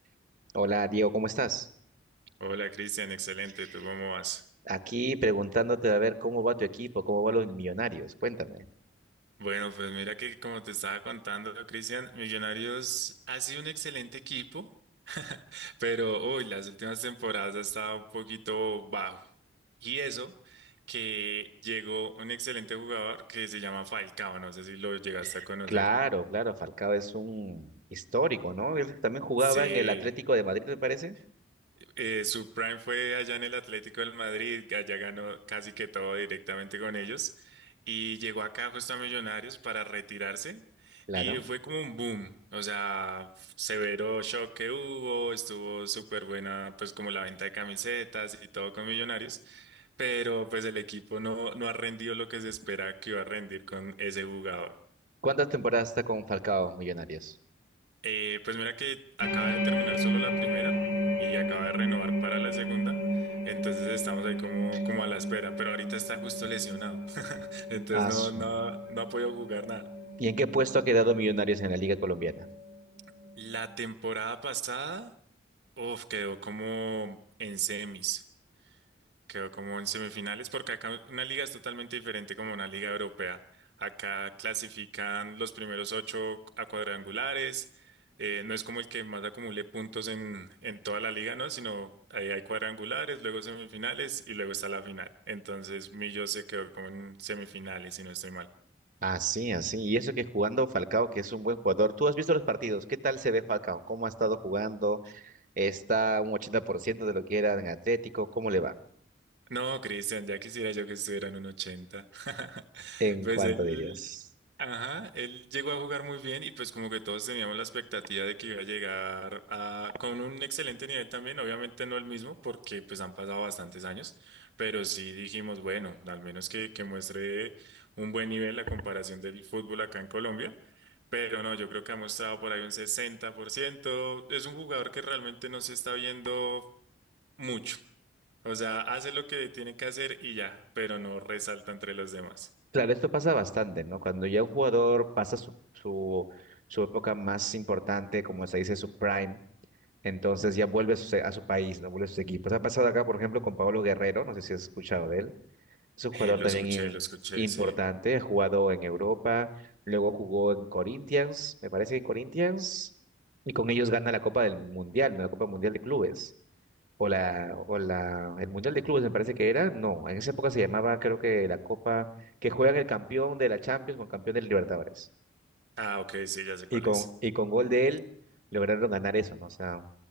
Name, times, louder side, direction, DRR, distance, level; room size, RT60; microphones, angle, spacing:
voice 1, 0.5-1.7 4.7-8.6 25.7-31.2 41.1-41.4 55.2-57.3 67.9-68.4 70.2-72.5 99.0-108.7 113.0-114.2 142.7-145.5 145.8-146.2 146.7-149.4 150.0-155.3 156.0-156.9 157.4-159.5 159.9-162.9 163.5-166.3 167.0-172.1 172.4-175.1 176.7-178.0 178.5-179.8, right 2 dB, 45° right, 13 dB, 1.4 m, -29 dB
voice 2, 2.4-4.4 9.4-14.7 15.1-19.3 19.8-25.8 29.4-30.1 32.0-54.7 58.0-60.8 61.2-69.9 73.4-75.1 75.8-78.2 79.3-87.9 88.2-98.5 109.5-114.0 114.6-136.6 137.4-137.8 138.4-142.5 156.1-157.8 175.8-177.1, right 4 dB, 65° right, 11 dB, 1.2 m, -35 dB
sound 1, 59.2-72.7 73.1-73.4, equal, 85° left, 4.0 m, -33 dB
27.5 x 14.5 x 9.9 m, 0.64 s
head